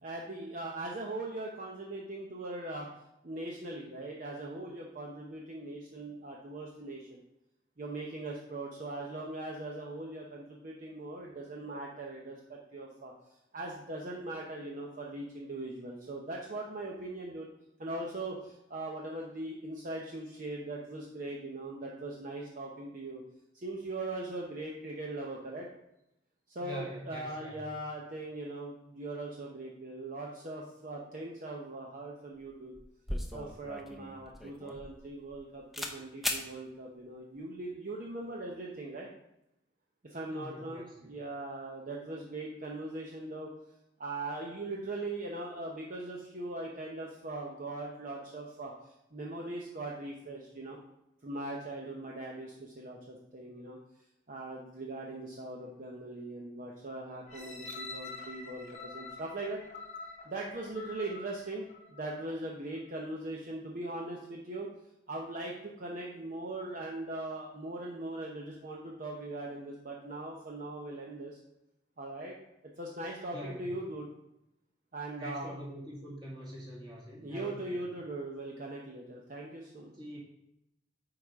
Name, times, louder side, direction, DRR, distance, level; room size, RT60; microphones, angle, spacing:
voice 1, 0.0-2.9 3.2-7.2 7.8-13.1 13.5-17.5 17.8-23.2 23.5-25.7 26.5-32.7 33.3-39.1 40.0-43.5 44.0-50.8 51.2-53.8 54.3-59.6 60.2-64.7 65.1-71.4 72.0-72.4 72.8-74.1 74.9-75.5 77.2-80.0, right 2 dB, 50° right, -2 dB, 0.8 m, -40 dB
voice 2, 26.6-27.7 40.2-40.8 73.3-73.7 75.2-77.8 79.9-80.2, equal, 25° right, -5 dB, 2.2 m, -44 dB
sound 1, 32.3-32.5 32.7-35.4 35.7-36.0 36.2-36.5, left 1 dB, ahead, 0.7 m, -37 dB
sound 2, 57.3-62.2 62.8-62.9, left 3 dB, 40° left, 1.1 m, -46 dB
8.5 x 4.8 x 3.6 m, 0.86 s
head